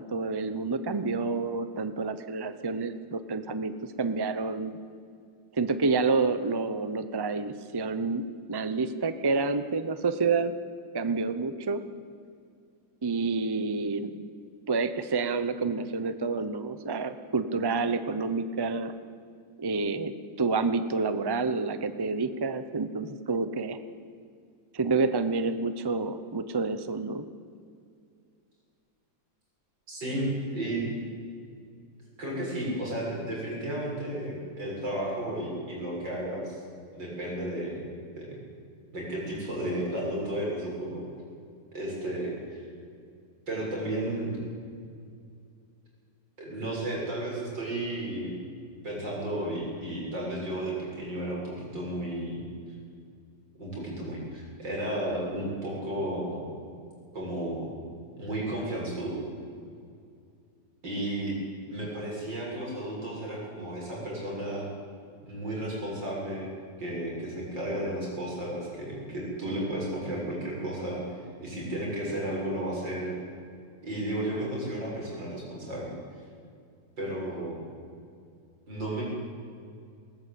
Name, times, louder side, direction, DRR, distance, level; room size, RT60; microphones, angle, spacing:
voice 1, 0.0-3.7 4.0-4.7 5.5-10.5 10.9-11.8 13.0-14.1 14.7-18.9 19.6-20.1 20.4-23.8 24.7-27.3, right 4 dB, 40° right, 11 dB, 0.3 m, -28 dB
voice 2, 29.9-30.8 32.2-36.6 36.9-37.9 38.2-38.3 38.9-41.0 41.7-42.6 43.5-44.4 46.4-48.3 48.8-52.4 53.6-56.5 57.1-57.7 58.1-59.2 60.8-61.3 61.7-64.7 65.2-66.5 66.8-71.0 71.4-73.1 73.8-75.9 77.0-77.6 78.7-79.0, right 1 dB, 70° right, -3 dB, 8.0 m, -33 dB
20.0 x 19.0 x 8.5 m, 2.3 s
omnidirectional pair, 2.1 m